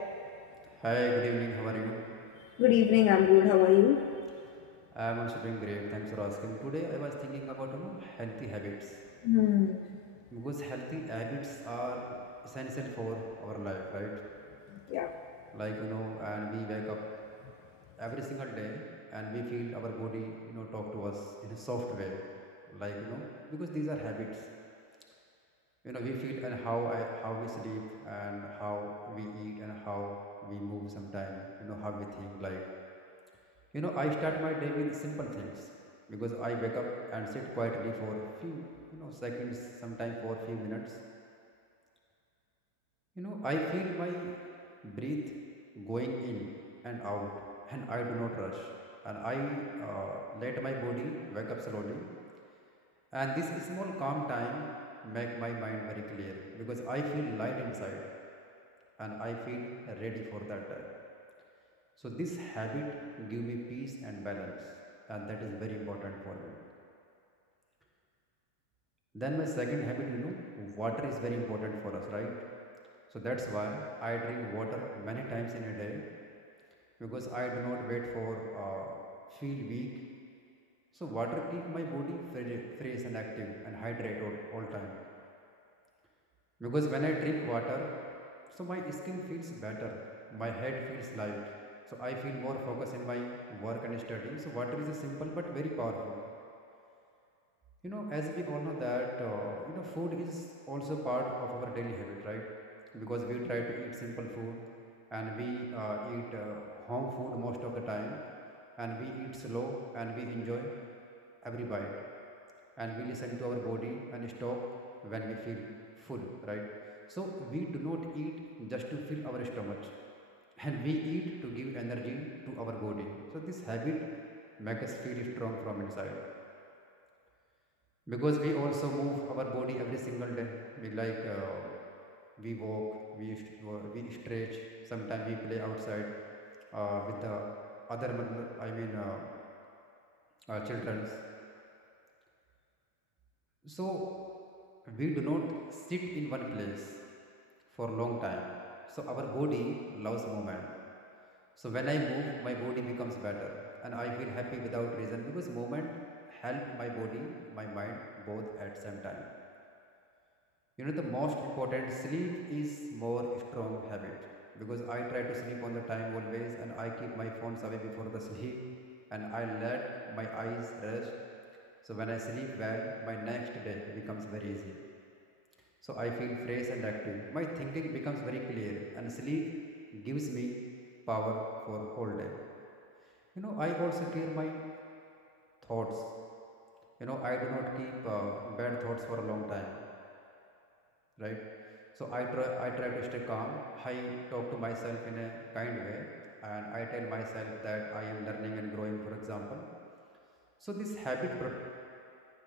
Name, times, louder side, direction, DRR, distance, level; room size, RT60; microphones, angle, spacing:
voice 1, 0.7-2.0 4.9-9.0 10.3-12.2 12.4-14.1 15.5-17.0 18.0-22.2 22.7-24.4 25.8-32.6 33.7-35.7 36.1-38.6 38.9-41.0 43.1-44.3 44.8-45.3 45.7-46.6 46.8-47.3 47.6-48.7 49.0-52.1 53.1-54.7 55.0-58.0 59.0-60.9 62.0-62.9 63.2-64.7 65.1-66.5 69.1-72.3 73.1-76.0 77.0-79.0 79.3-79.9 80.9-85.0 86.6-88.0 88.5-90.0 90.3-91.4 92.0-96.2 97.8-102.4 102.9-104.6 105.1-108.2 108.8-110.7 111.4-111.9 112.8-114.6 115.0-115.7 116.0-116.7 117.1-118.3 118.6-119.9 120.6-124.0 124.6-126.2 128.1-131.7 132.4-136.1 136.7-137.5 137.9-139.3 140.5-141.2 143.6-144.0 144.8-147.0 147.7-148.5 148.9-150.7 151.6-155.9 156.3-159.2 160.8-164.1 164.5-168.6 169.1-171.1 171.8-174.8 175.8-179.5 179.9-180.6 181.1-182.4 183.3-184.6 185.6-186.1 187.0-189.8 191.2-191.4 192.0-196.1 196.4-199.6 200.6-201.5, right 1 dB, 10° right, -1 dB, 1.4 m, -37 dB
voice 2, 2.6-4.0 9.2-9.8 14.9-15.1, left 13 dB, 45° left, 7 dB, 0.3 m, -23 dB
13.5 x 5.5 x 3.6 m, 2.6 s
figure-of-eight pair, 90°, 0 cm